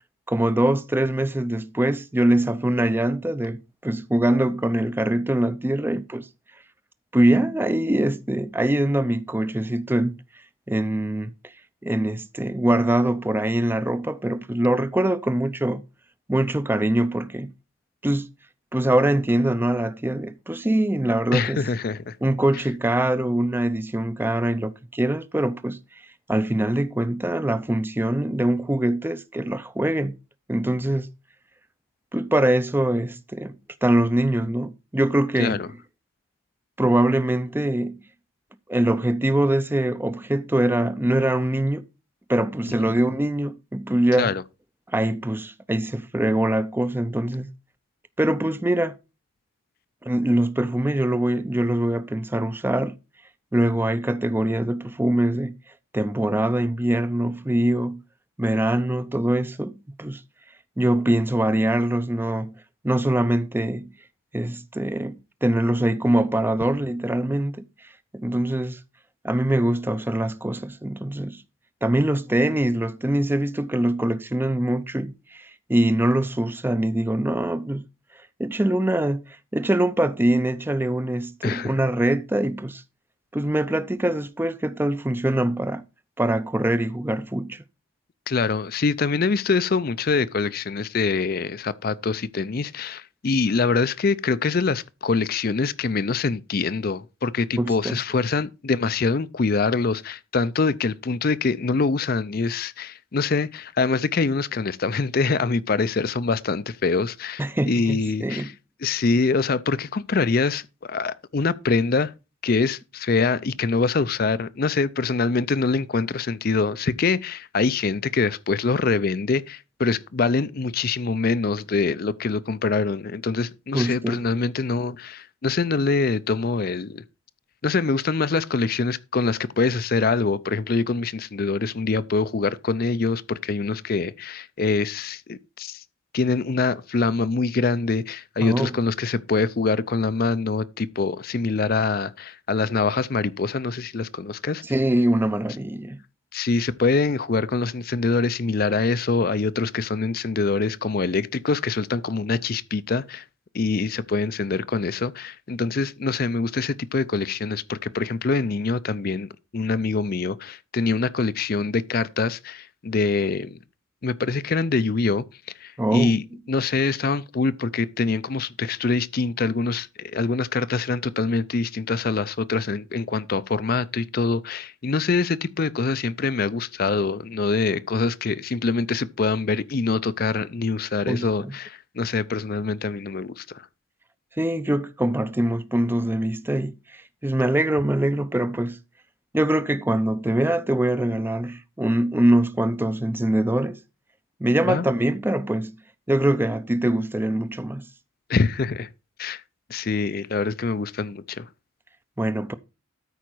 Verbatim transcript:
Como dos, tres meses después, yo le zafé una llanta de, pues, jugando con el carrito en la tierra y, pues pues ya, ahí, este, ahí anda mi cochecito en en en, este, guardado por ahí en la ropa, pero, pues, lo recuerdo con mucho mucho cariño porque, pues pues, ahora entiendo, ¿no? A la tía de, pues sí, la verdad es un coche caro, una edición cara y lo que quieras, pero, pues, al final de cuentas, la función de un juguete es que lo jueguen. Entonces, pues, para eso, este, están los niños, ¿no? Yo creo que Claro. probablemente el objetivo de ese objeto era no era un niño, pero, pues, se lo dio un niño y, pues, ya Claro. ahí, pues, ahí se fregó la cosa, entonces pero, pues, mira, mm, los perfumes yo lo voy yo los voy a pensar usar, luego hay categorías de perfumes de temporada, invierno, frío, verano, todo eso, pues, yo pienso variarlos, no no solamente, este, tenerlos ahí como aparador, literalmente. Entonces, a mí me gusta usar las cosas, entonces también los tenis, los tenis he visto que los coleccionan mucho y y no los usan, y digo: "No, pues, échale una échale un patín, échale un, este, una reta y, pues pues, me platicas después qué tal funcionan para para correr y jugar fucho". Claro, sí, también he visto eso mucho de colecciones de zapatos y tenis, y la verdad es que creo que es de las colecciones que menos entiendo, porque tipo se Justo, esfuerzan demasiado en cuidarlos, tanto de que el punto de que no lo usan y es, no sé, además de que hay unos que honestamente a mi parecer son bastante feos y sí, sí, o sea, ¿por qué comprarías ah, una prenda que es fea y que no vas a usar? No sé, personalmente no le encuentro sentido. Sé que hay gente que después los revende, pero es- valen muchísimo menos de lo que lo compraron. Entonces, no sé, justo, personalmente no, no sé, no le tomo el... No sé, me gustan más las colecciones con las que puedes hacer algo. Por ejemplo, yo con mis encendedores un día puedo jugar con ellos porque hay unos que es, es- tienen una flama muy grande, hay otros oh, con los que se puede jugar con la mano, tipo similar a, a las navajas mariposa, no sé si las conozcas. sí, una maravilla. Sí, se pueden jugar con los encendedores similar a eso. Hay otros que son encendedores como eléctricos que sueltan como una chispita y se puede encender con eso. Entonces, no sé, me gusta ese tipo de colecciones porque, por ejemplo, de niño también un amigo mío tenía una colección de cartas de, me parece que eran de Yu-Gi-Oh! Oh, Y no sé, estaban cool porque tenían como su textura distinta. Algunos, eh, algunas cartas eran totalmente distintas a las otras en, en cuanto a formato y todo. Y no sé, ese tipo de cosas siempre me ha gustado, no de cosas que simplemente se puedan ver y no tocar ni usar. Eso, justo. no sé, personalmente a mí no me gusta. Sí, creo que compartimos puntos de vista y, pues, me alegro, me alegro, pero, pues, yo creo que cuando te vea te voy a regalar un unos cuantos encendedores. Me llaman ¿Va? también, pero, pues, yo creo que a ti te gustarían mucho más. Sí, la verdad es que me gustan mucho. Bueno, pues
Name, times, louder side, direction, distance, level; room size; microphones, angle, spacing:
voice 1, 0.3-6.3 7.1-10.2 10.7-11.5 11.8-15.8 16.3-17.5 18.0-18.3 18.7-21.6 22.2-30.1 30.5-31.1 32.1-33.5 33.8-35.6 36.8-38.0 38.7-41.8 42.3-44.3 44.9-47.5 48.2-49.0 50.0-52.9 53.5-55.6 55.9-58.0 58.4-60.2 60.8-63.9 64.3-68.8 69.2-71.4 71.8-77.8 78.4-82.8 83.3-85.8 86.2-87.6 97.6-98.0 107.4-108.5 123.7-124.2 138.4-138.8 144.6-146.0 165.8-166.2 181.1-181.5 184.4-188.8 189.3-193.8 194.4-195.8 196.1-197.9 202.2-202.5, right 1 dB, 10° right, 0.5 m, -23 dB
voice 2, 21.3-22.2 35.4-35.7 42.6-42.7 44.2-44.4 81.4-81.7 88.3-108.5 108.8-112.1 112.4-127.0 127.6-135.8 136.1-144.6 146.3-153.2 153.5-163.6 164.0-165.2 165.6-183.7 194.6-194.9 198.3-198.9 199.2-199.4 199.7-201.5, left 4 dB, 45° left, 0.5 m, -24 dB
13.0 x 5.1 x 4.6 m
head